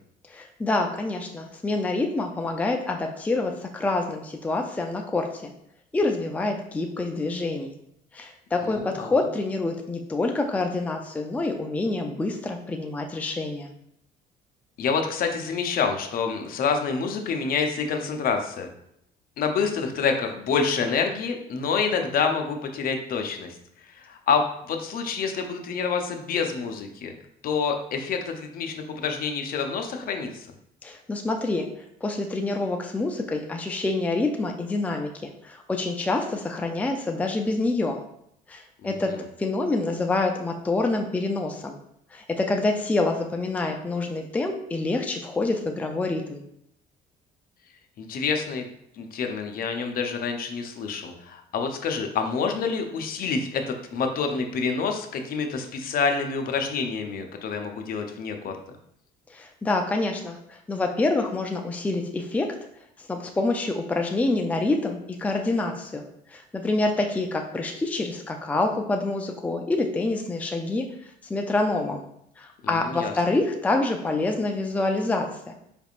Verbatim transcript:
Да, конечно, смена ритма помогает адаптироваться к разным ситуациям на корте и развивает гибкость движений. Такой Ну да. подход тренирует не только координацию, но и умение быстро принимать решения. Я вот, кстати, замечал, что м, с разной музыкой меняется и концентрация. На быстрых треках больше энергии, но иногда могу потерять точность. А вот в случае, если я буду тренироваться без музыки, то эффект от ритмичных упражнений все равно сохранится? Но смотри, после тренировок с музыкой ощущение ритма и динамики очень часто сохраняется даже без нее. Этот Мгм. феномен называют моторным переносом. Это когда тело запоминает нужный темп и легче входит в игровой ритм. Интересный термин, я о нем даже раньше не слышал. А вот скажи, а можно ли усилить этот моторный перенос какими-то специальными упражнениями, которые я могу делать вне корта? Да, конечно. Но, во-первых, можно усилить эффект с с помощью упражнений на ритм и координацию. Например, такие как прыжки через скакалку под музыку или теннисные шаги с метрономом. А М, ясно. во-вторых, также полезна визуализация.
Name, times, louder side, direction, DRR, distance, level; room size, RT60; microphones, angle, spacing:
voice 1, 0.3-5.5 5.9-7.7 8.1-13.7 30.8-31.7 32.0-38.0 38.5-39.1 39.4-41.8 42.1-46.4 59.3-62.5 63.0-66.0 66.3-70.9 71.3-72.1 72.4-75.5, left 2 dB, 10° left, 3 dB, 0.4 m, -27 dB
voice 2, 8.6-9.1 14.8-18.7 19.4-23.6 23.9-27.1 27.4-30.5 38.8-39.2 48.0-48.6 49.0-58.6 72.6-73.1, left 5 dB, 60° left, 5 dB, 0.6 m, -27 dB
4.9 x 3.4 x 2.4 m, 0.74 s
cardioid pair, 110°, 17 cm